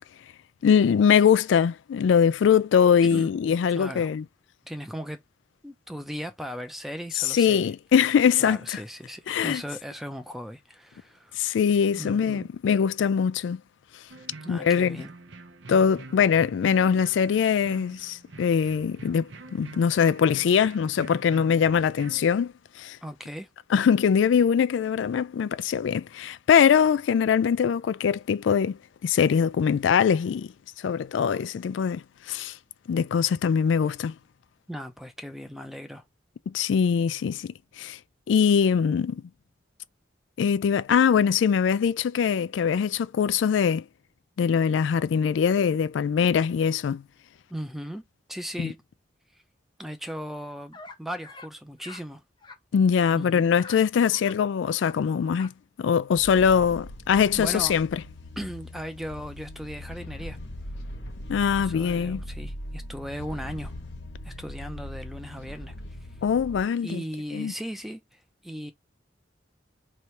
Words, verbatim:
L- Me gusta, lo disfruto y, y es algo Claro. que Tienes como que tus días para ver series y solo series. sí, Claro, exacto. sí, sí, sí. Eso, eso es un hobby. Sí, eso me, Mm. me gusta mucho. Ah, qué Ver bien. todo, bueno, menos las series eh, de, no sé, de policías, no sé por qué no me llama la atención. Ok. Aunque un día vi una que de verdad me, me pareció bien. Pero generalmente veo cualquier tipo de, de series documentales y sobre todo ese tipo de, de cosas también me gustan. Ah, pues qué bien, me alegro. Sí, sí, sí. Y mm, eh, te iba- ah, bueno, sí, me habías dicho que, que habías hecho cursos de, de lo de la jardinería de, de palmeras y eso. Ujú. Sí, sí, he hecho varios cursos, muchísimos. Ya, pero Ujú. no estudiaste así algo, o sea, como más, o, o solo has hecho eso Bueno, siempre. a ver, yo, yo estudié jardinería. Ah, Eso, eh, bien. sí, y estuve un año estudiando de lunes a viernes. Oh, vale, qué Y bien. sí, sí. Y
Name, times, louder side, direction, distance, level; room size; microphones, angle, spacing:
voice 1, 0.6-4.2 7.2-8.8 9.3-9.6 11.4-13.6 14.5-15.0 15.7-22.5 22.8-23.0 23.7-30.5 30.8-32.5 32.9-34.1 36.5-38.0 38.3-39.2 40.4-43.8 44.4-47.0 48.6-48.7 52.7-55.5 55.8-58.0 61.3-62.2 66.2-67.0 67.3-67.5, left 7 dB, 90° left, 0.3 m, -22 dB
voice 2, 3.7-4.1 4.6-5.2 5.6-7.7 8.4-11.4 12.0-12.5 14.4-15.1 23.0-23.5 34.7-36.0 47.5-48.8 49.8-52.2 53.1-53.5 57.3-57.8 58.4-60.4 61.6-63.7 64.2-65.7 66.8-68.0 68.4-68.7, equal, ahead, 0.6 m, -37 dB
sound 1, 14.1-22.2, right 3 dB, 80° right, 0.8 m, -46 dB
sound 2, 50.7-51.0 51.2-51.5 51.8-52.0 52.4-52.6 53.0-53.2 53.6-53.8 54.1-54.3 54.7-54.9 55.2-55.5, left 4 dB, 25° left, 0.8 m, -45 dB
sound 3, 56.1-66.7, left 1 dB, 70° left, 1.2 m, -40 dB
3.2 x 2.6 x 4.4 m
head